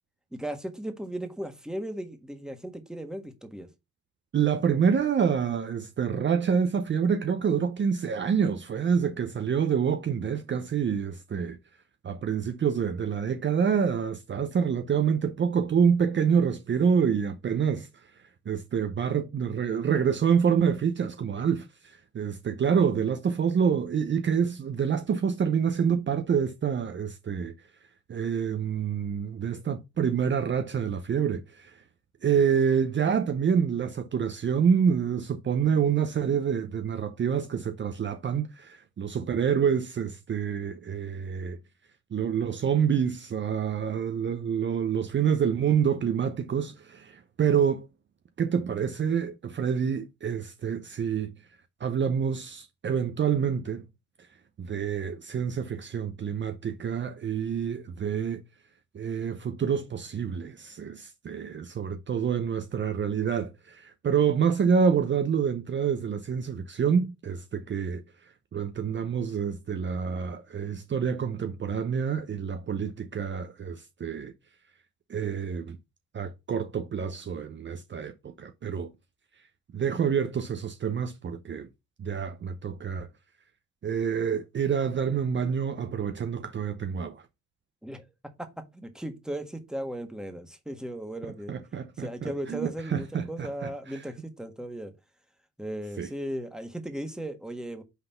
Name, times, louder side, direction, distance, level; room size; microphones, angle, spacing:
voice 1, 0.3-3.7 87.8-88.1 88.4-91.5 92.0-94.9 95.6-97.8, right 1 dB, ahead, 1.4 m, -36 dB
voice 2, 4.3-11.6 12.0-17.9 18.5-27.5 28.1-31.8 32.2-41.6 42.1-47.9 48.4-51.3 51.8-53.8 54.6-58.4 58.9-68.0 68.5-74.3 75.1-75.8 76.1-78.9 79.7-81.7 82.0-83.1 83.8-87.2 91.5-94.0 96.0-96.1, right 7 dB, 40° right, 0.7 m, -27 dB
5.6 x 3.9 x 5.7 m
cardioid pair, 90°, 30 cm